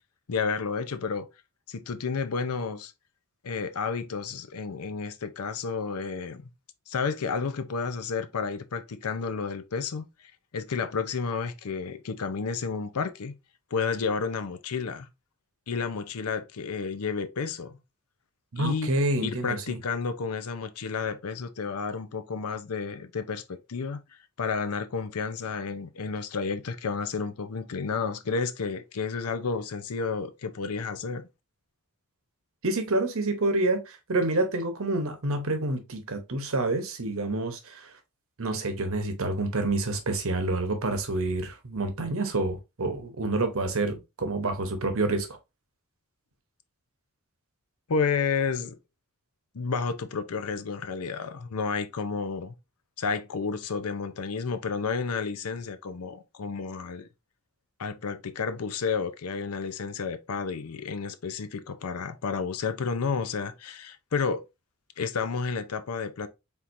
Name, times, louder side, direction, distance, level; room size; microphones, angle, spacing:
voice 1, 0.3-1.3 1.7-2.9 3.4-6.4 6.9-10.1 10.5-13.3 13.7-15.1 15.7-17.8 18.6-18.9 19.2-24.0 24.4-31.3 47.9-48.8 49.5-52.5 53.0-57.1 57.8-64.4 65.0-66.3, left 5 dB, 75° left, 0.6 m, -31 dB
voice 2, 18.5-19.8 32.6-37.9 38.4-45.3, right 2 dB, 65° right, 0.9 m, -28 dB
4.5 x 3.6 x 2.5 m
head